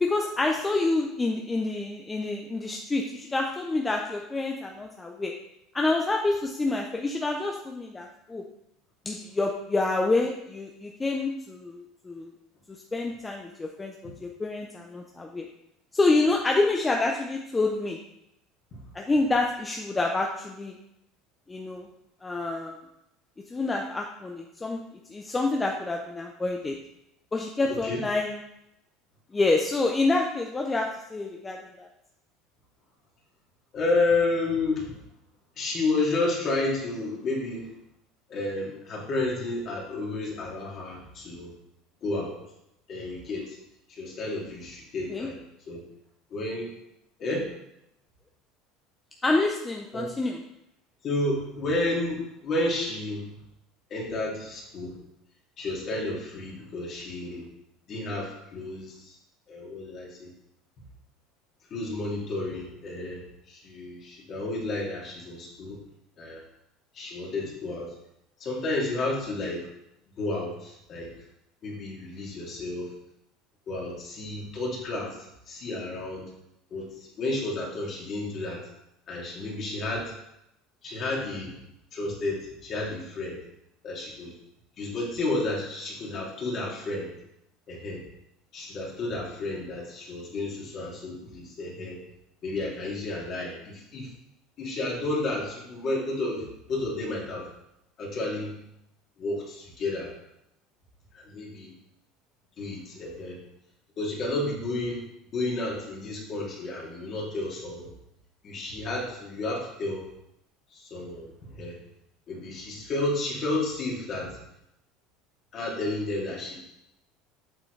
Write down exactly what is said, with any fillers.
Because I saw you in in the in the in the street. You should have told me that your parents are not aware. And I was happy to see my friend. You should have just told me that, oh, you you're, you are aware. You you came to to to spend time with your friends, but your parents are not aware. So you know, I didn't know she had actually told me. I think that issue would have actually, you know, um, it wouldn't have happened. It's some it, it's something that could have been avoided. But she kept on Okay. lying. Yes. So in that case, what do you have to say regarding that? Um, she was just trying to maybe um, her parents didn't had always allow her to go out. And you get she was kind of restricted by Okay. so when eh I'm listening. Continue. so when when she entered school, she was kind of free because she didn't have close uh, what did I say close monitoring. Uh, she she can always lie that she's in school. Uh, she wanted to go out. Sometimes you have to like go out, like maybe release yourself, go out, see, touch grass, see around. But when she was at home, she didn't do that, and she maybe she had she had the trusted she had a friend that she could use. But the thing was that she could have told her friend, eh, she should have told her friend that she was going to so and so place. Eh, maybe I can use you and lie. If if if she had done that, she, when both of both of them might have actually worked together and maybe do it. Eh, because you cannot be going going out in this country and you will not tell someone. You she had to you have to tell someone. Eh, maybe she felt she felt safe that her telling them that she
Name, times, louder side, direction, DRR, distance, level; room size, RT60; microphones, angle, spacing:
voice 1, 0.0-5.3 5.7-8.4 9.0-12.3 12.9-13.9 14.2-15.5 15.9-18.0 18.9-20.8 21.5-21.9 22.2-22.8 23.5-24.8 25.1-26.8 27.3-28.4 29.3-31.9 45.1-45.3 49.2-50.4, left 3 dB, 15° left, 1 dB, 0.7 m, -27 dB
voice 2, 27.6-28.0 33.7-34.9 35.6-37.7 38.3-41.5 42.0-42.3 42.9-43.6 43.9-45.4 45.7-45.8 46.3-46.7 47.2-47.5 49.9-50.0 51.0-53.3 53.9-55.0 55.6-57.4 57.9-59.1 59.5-60.3 61.7-63.2 63.5-65.8 66.2-66.4 66.9-67.9 68.4-69.7 70.2-71.1 71.6-72.9 73.7-75.2 75.5-76.2 76.7-78.6 79.1-80.1 80.8-81.6 81.9-83.4 83.8-84.3 84.8-87.1 87.7-88.0 88.5-92.0 92.4-94.1 94.6-97.4 98.0-98.5 99.2-100.1 101.1-101.7 102.6-103.4 104.0-105.0 105.3-107.9 108.4-110.0 110.7-111.8 112.3-114.4 115.5-116.5, left 2 dB, 40° left, -3 dB, 2.7 m, -31 dB
7.6 x 6.0 x 3.3 m, 0.82 s
supercardioid pair, 115°, 0 cm